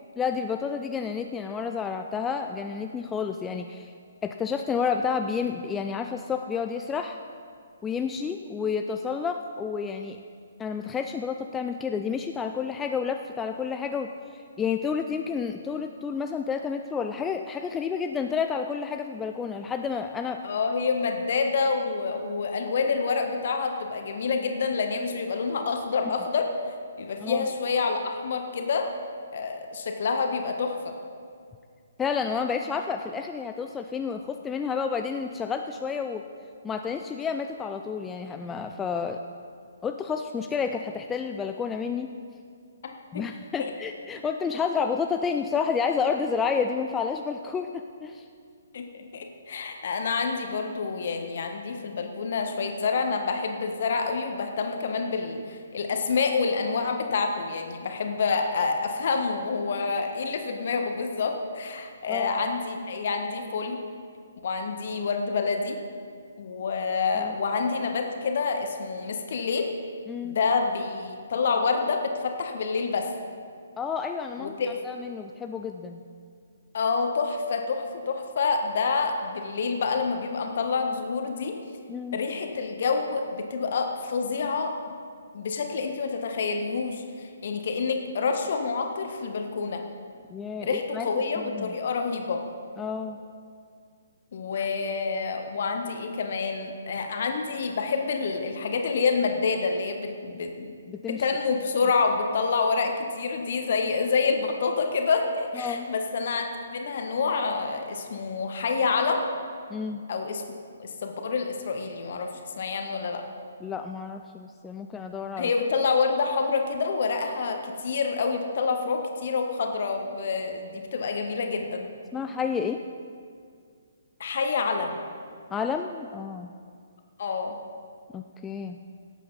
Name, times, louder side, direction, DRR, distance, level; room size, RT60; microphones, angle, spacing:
voice 1, 0.2-3.9 4.2-7.2 7.8-10.2 10.6-20.4 27.2-27.5 32.0-36.2 36.6-39.2 39.8-42.1 43.1-48.2 62.1-62.3 67.2-67.4 70.1-70.4 73.8-74.5 74.8-76.0 81.9-82.2 90.3-91.1 91.4-91.7 92.8-93.2 94.6-94.7 100.9-101.2 105.5-105.9 109.7-110.0 113.6-115.5 122.1-122.8 125.5-126.5 128.1-128.8, left 6 dB, 10° left, 5 dB, 0.4 m, -30 dB
voice 2, 20.4-26.5 27.0-28.9 29.3-30.9 42.8-42.9 43.6-43.7 48.7-63.8 64.4-65.8 66.4-69.7 70.2-73.1 74.4-74.8 76.7-81.6 82.1-84.9 85.3-89.8 90.6-92.4 94.3-100.7 101.1-106.4 106.7-109.2 110.1-110.4 110.8-113.2 115.4-121.9 124.2-125.0 127.2-127.5, left 4 dB, 50° left, 4 dB, 1.4 m, -27 dB
17.5 x 8.2 x 4.1 m, 2.2 s
figure-of-eight pair, 130°, 0 cm